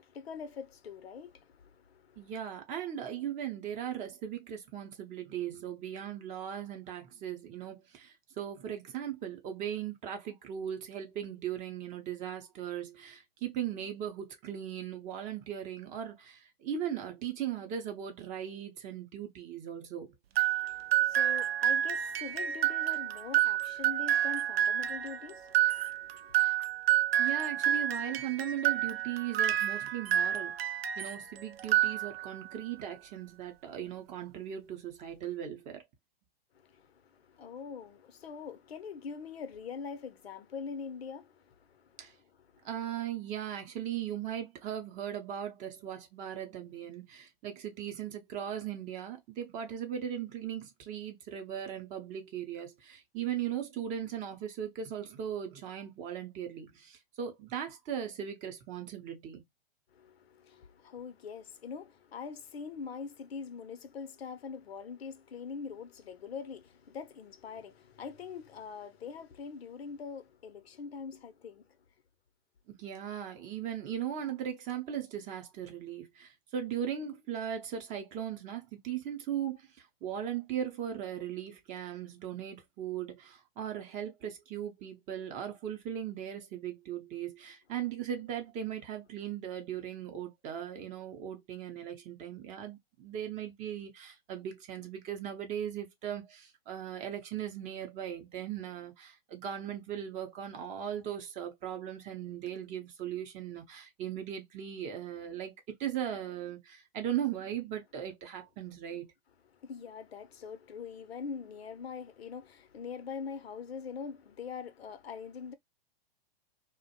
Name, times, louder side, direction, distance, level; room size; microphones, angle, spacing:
voice 1, 0.0-2.3 20.5-26.5 36.5-42.2 42.5-42.7 59.9-71.7 109.5-115.5, left 6 dB, 85° left, 0.6 m, -43 dB
voice 2, 2.2-20.1 27.2-30.6 31.0-35.8 42.0-42.1 42.6-59.4 72.8-105.5 105.8-109.1, right 9 dB, 25° right, 0.6 m, -38 dB
sound 1, 20.4-31.2 31.6-32.5, right 12 dB, 80° right, 0.5 m, -29 dB
2.4 x 2.1 x 2.7 m
hypercardioid pair, 120°, 30 cm